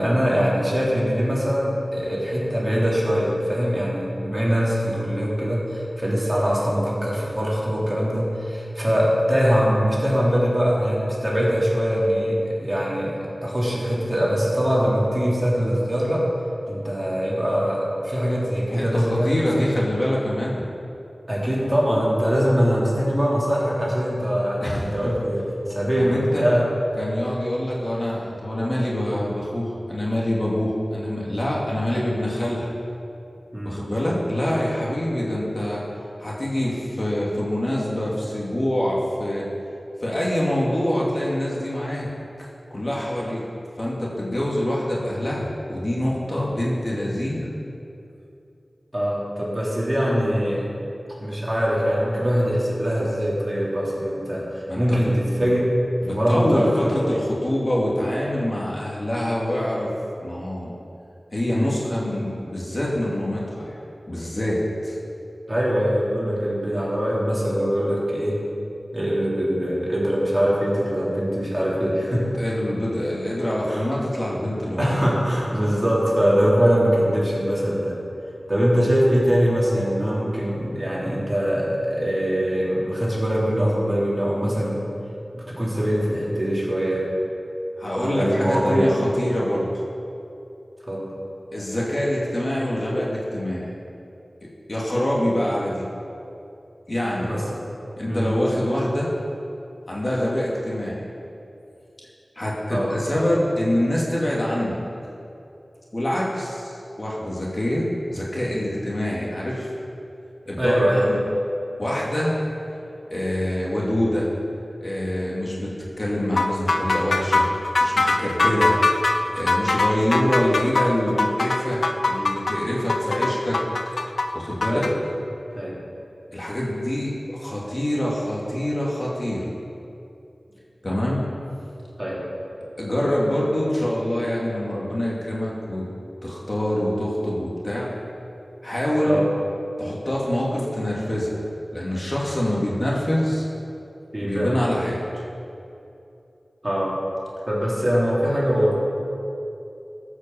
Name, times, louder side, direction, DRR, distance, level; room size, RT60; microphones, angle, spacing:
voice 1, 0.0-16.3 16.7-19.7 21.3-26.7 33.5-33.9 48.9-50.7 51.2-55.7 56.1-56.9 61.5-61.7 65.5-68.4 68.9-72.3 73.7-73.8 74.8-78.0 78.5-84.8 85.3-87.1 88.0-88.9 90.9-91.1 97.2-97.6 98.1-98.3 102.7-102.9 110.6-111.1 118.3-118.5 124.7-125.0 125.6-125.8 130.8-131.1 132.0-132.3 139.0-139.3 144.1-144.5 146.6-147.0 147.5-148.8, equal, 25° right, -6 dB, 3.4 m, -22 dB
voice 2, 18.7-20.6 24.6-24.9 25.9-26.4 27.0-32.7 33.6-35.8 36.2-39.5 40.0-42.1 42.4-42.5 42.7-43.4 43.8-47.5 54.7-55.5 56.0-59.9 60.2-60.7 61.3-65.0 72.3-74.9 87.8-89.7 91.5-93.7 94.4-95.8 96.9-97.3 98.0-99.1 99.9-101.0 102.3-104.8 105.9-109.7 110.5-111.2 111.8-112.3 113.1-114.3 114.8-117.5 117.8-118.8 119.3-123.6 124.3-124.9 126.3-129.5 130.8-131.2 132.8-135.9 136.2-137.9 138.6-139.2 139.8-141.4 141.7-143.5 144.2-145.0, left 1 dB, 45° left, -5 dB, 2.6 m, -25 dB
sound 1, 116.4-124.9, left 3 dB, 80° left, 0.7 m, -22 dB
14.5 x 6.4 x 7.2 m, 2.7 s
wide cardioid pair, 60°, 0 cm